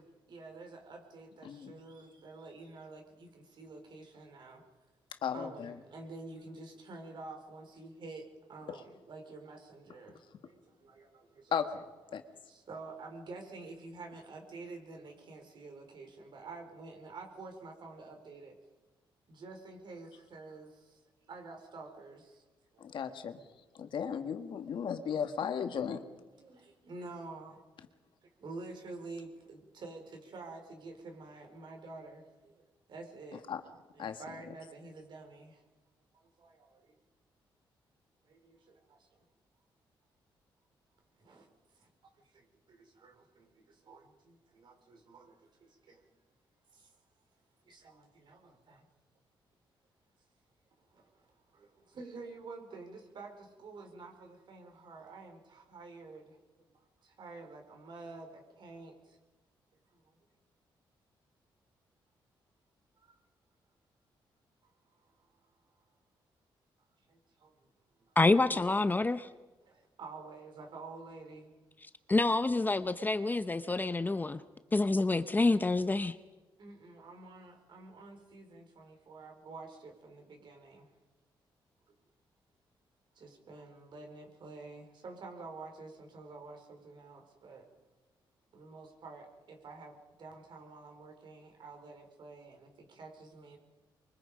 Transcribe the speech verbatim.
Yeah, there's an update that's true. They'll let you know, like, you can see location now. Oh, okay. Um, and then you can just turn it off once you hit, um, like, your messengers. Okay, thanks. So I'm guessing if you haven't updated, then they can't see your location. But I went and I forced my phone to update it just in case, because I got stalkers. Gotcha. Damn, you you must be a fire joint. No, literally to to try to get to my my daughter. That's it. Uh, I see. Fire nothing. He's a dummy. You sound like you know about that. To tell you one thing, this back to school is not for the faint of heart. I am tired, tired like a mug. I can't. Are you watching Law and Order? Always, like an old lady. No, I was just like, but today Wednesday, so it ain't a new one. Because I was like, wait, today ain't Thursday. Mm-mm, I'm on, I'm on season twenty-four. I've watched it from the beginning. Just been letting it play. Sometimes I'll watch it, sometimes I'll watch something else, but for the most part, if I have downtime while I'm working, I'll let it play, and if it catches me,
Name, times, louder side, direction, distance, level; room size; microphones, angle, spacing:
voice 1, 0.0-4.6 5.3-11.5 12.5-18.5 19.3-22.4 22.7-22.8 26.3-27.6 28.2-32.6 32.9-33.4 33.9-35.6 36.1-36.9 38.2-39.2 41.2-41.5 41.7-41.9 42.2-46.1 46.7-46.9 47.7-48.9 50.9-56.4 56.6-59.2 59.9-60.2 63.0-63.2 67.1-67.7 68.0-68.2 69.6-71.5 76.6-80.9 83.1-87.7 88.5-93.6, right 3 dB, 60° right, 5.0 m, -49 dB
voice 2, 5.2-5.8 8.7-8.8 11.5-11.8 12.1-12.2 22.8-23.4 23.8-26.0 33.5-33.6 34.0-34.2, left 7 dB, 65° left, 1.8 m, -35 dB
voice 3, 68.2-69.3 72.1-74.4 74.7-76.1, left 3 dB, 20° left, 0.8 m, -27 dB
25.0 x 23.5 x 5.2 m
cardioid pair, 85°, 9 cm